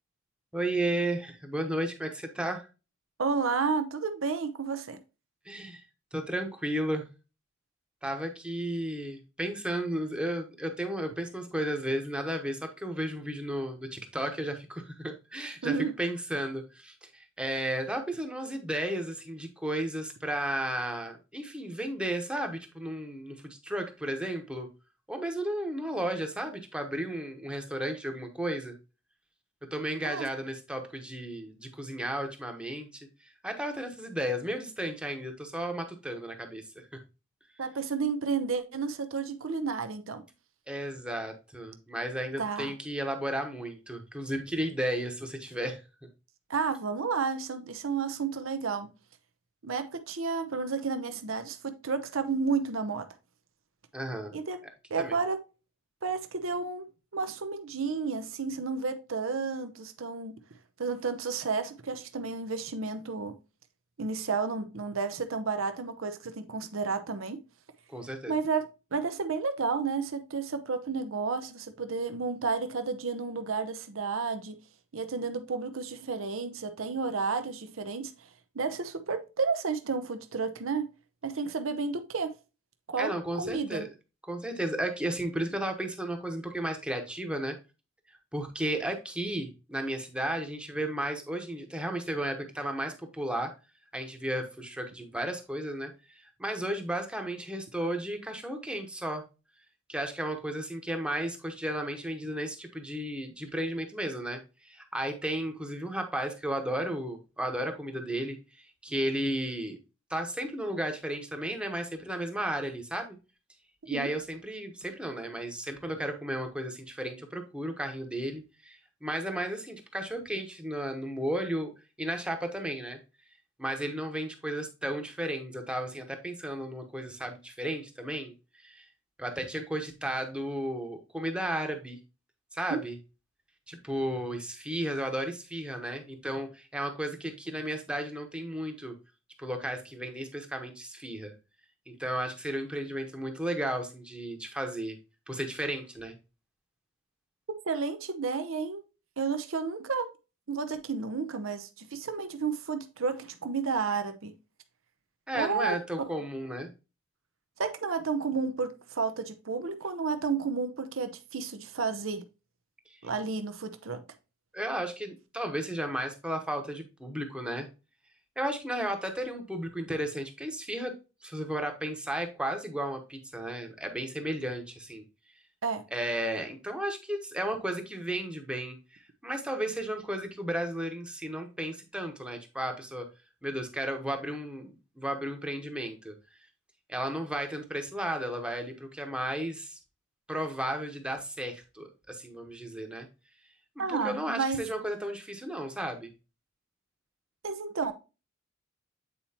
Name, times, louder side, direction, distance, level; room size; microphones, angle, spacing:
voice 1, 0.5-2.7 5.4-5.8 6.1-7.1 8.0-24.7 25.1-28.7 29.7-36.6 36.9-37.0 40.7-45.8 53.9-54.3 55.0-55.2 67.9-68.4 83.0-83.9 84.3-87.6 88.3-93.5 93.9-99.2 99.9-109.8 110.1-113.2 113.9-121.7 122.0-123.0 123.6-128.3 128.6-128.9 129.2-132.0 132.5-133.0 133.7-138.9 139.4-141.3 141.9-145.0 145.3-146.1 155.3-156.7 162.9-163.0 164.5-167.7 168.4-170.9 171.2-175.0 175.9-183.1 183.4-186.1 186.9-189.8 190.3-193.1 193.8-196.1, right 1 dB, 5° right, 1.0 m, -34 dB
voice 2, 3.2-5.0 15.6-15.9 30.0-30.2 37.6-40.2 42.4-42.7 46.5-48.9 49.6-53.1 54.3-54.6 54.9-55.4 56.0-56.9 57.1-60.3 60.8-63.3 64.0-67.4 68.3-74.6 74.9-78.3 78.5-80.9 81.2-82.4 82.9-83.9 113.9-114.1 132.7-132.8 147.7-148.8 149.2-150.1 150.5-154.3 155.3-156.1 157.6-162.2 163.0-164.0 175.6-175.8 193.8-194.6 197.4-197.9, right 5 dB, 75° right, 0.7 m, -31 dB
8.6 x 4.4 x 2.8 m
head